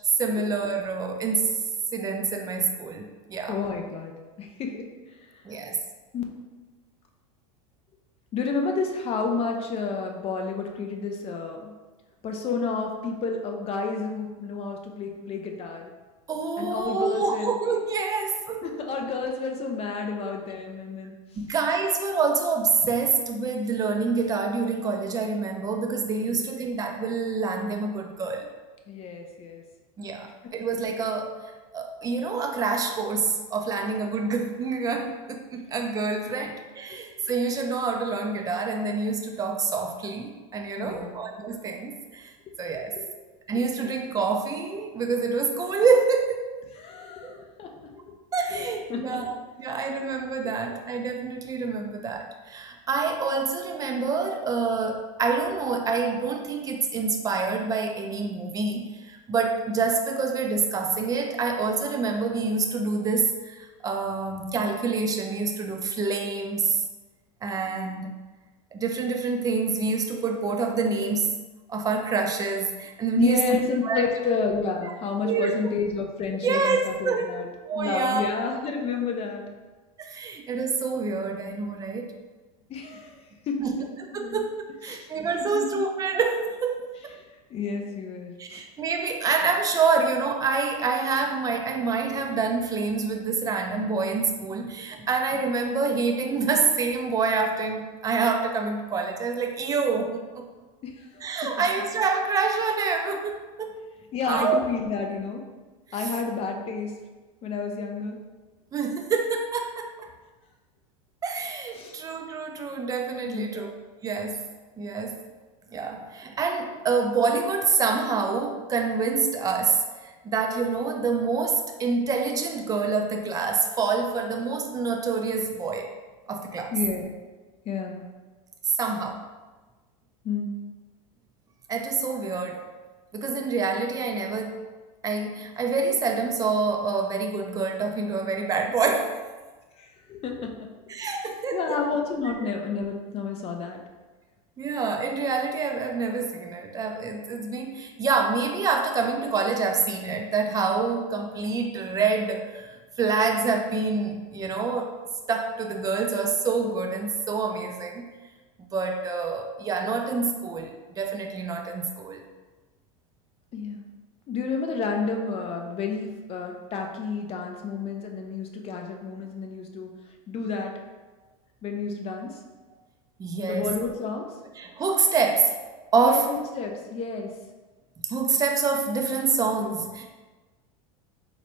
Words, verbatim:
similar uh, incidents in my school. Yeah. Oh my god. Yes. Do you remember this? How much uh, Bollywood created this uh, persona of people, of guys who know how to play play guitar, and all girls Oh, yes. were, all girls were so mad about them, and then Guys were also obsessed with learning guitar during college, I remember, because they used to think that will land them a good girl. yes, yes, Yeah, it was like a, a you know, a crash course of landing a good girl, a girlfriend. So you should know how to learn guitar, and then you used to talk softly, and you know yeah. all those things. So yes, and you used to drink coffee because it was cool. Yeah, yeah, I remember that. I definitely remember that. I also remember, uh, I don't know, I don't think it's inspired by any movie, but just because we're discussing it, I also remember we used to do this um calculation. We used to do flames and different different things. We used to put both of the names of our crushes, and then we used to yes, and like uh, yeah, how much percentage of friendship and yes. stuff like that. Oh Love, yeah. yeah, I remember that. It was so weird, I know, right? We were so stupid. Yes, you were. Maybe, and I'm sure, you know, I I have my I might have done flames with this random boy in school, and I remember hating the same boy after I after coming to college. I was like, ew, I used to have a crush on him. Yeah, I could feel that, you know. I had bad taste when I was younger. True, true, true. Definitely true. Yes, yes, yeah. And uh, Bollywood somehow convinced us that, you know, the most intelligent girl of the class fall for the most notorious boy of the class. Yeah, yeah. Somehow. Hmm. It is so weird because in reality, I never, I, I very seldom saw a very good girl talking to a very bad boy. Yeah, I've also not never never never saw that. Yeah, in reality, I've, I've never seen it. I've, it's, it's been, yeah, maybe after coming to college, I've seen it. That how complete red flags have been, you know, stuck to the girls was so good and so amazing. But uh, yeah, not in school. Definitely not in school. Yeah. Do you remember the random, uh, very uh, tacky dance movements, and then we used to catch up movements, and then used to do that when we used to dance? The Yes. Bollywood songs? Hook steps Yes, of footsteps. Yes. hook steps of different songs.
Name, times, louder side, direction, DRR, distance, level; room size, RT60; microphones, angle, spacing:
voice 1, 0.2-1.6 1.9-3.6 5.4-5.8 16.3-18.7 21.4-28.5 30.0-31.4 31.7-43.0 43.5-46.5 47.2-47.3 48.3-66.8 67.4-68.2 68.7-71.4 71.7-73.4 73.8-74.0 75.2-75.5 76.4-77.3 77.6-78.3 80.0-82.1 83.6-87.1 88.4-100.5 101.2-103.8 104.3-104.6 108.7-110.1 111.2-113.7 114.0-114.5 114.8-115.2 115.7-125.9 126.3-126.7 128.8-129.2 131.7-132.7 133.1-134.6 135.0-139.2 140.9-141.8 142.3-142.4 144.6-154.9 155.3-158.1 158.6-162.2 173.2-173.7 174.6-175.5 175.9-176.3 178.1-180.1, right 4 dB, 20° right, 4 dB, 0.4 m, -27 dB
voice 2, 3.5-4.1 4.4-5.4 6.1-6.2 8.3-11.8 12.2-15.9 16.6-17.5 18.6-21.2 26.3-26.4 28.9-29.6 36.4-36.5 36.9-37.3 40.8-41.2 46.7-48.2 48.5-49.3 50.4-50.6 73.1-77.5 77.7-79.5 82.7-83.6 84.1-84.5 84.9-85.1 85.5-85.8 87.2-87.3 87.5-88.6 95.9-96.0 100.8-101.5 104.1-105.4 105.9-106.9 107.4-108.2 111.7-112.0 113.2-113.7 126.7-127.1 127.7-128.1 130.2-130.6 139.8-140.9 141.5-143.8 163.5-163.8 164.3-169.9 170.3-170.7 171.6-172.4 173.4-174.3 176.0-177.3, left 4 dB, 35° left, 3 dB, 0.5 m, -30 dB
4.0 x 2.2 x 3.0 m, 1.3 s
hypercardioid pair, 100°, 19 cm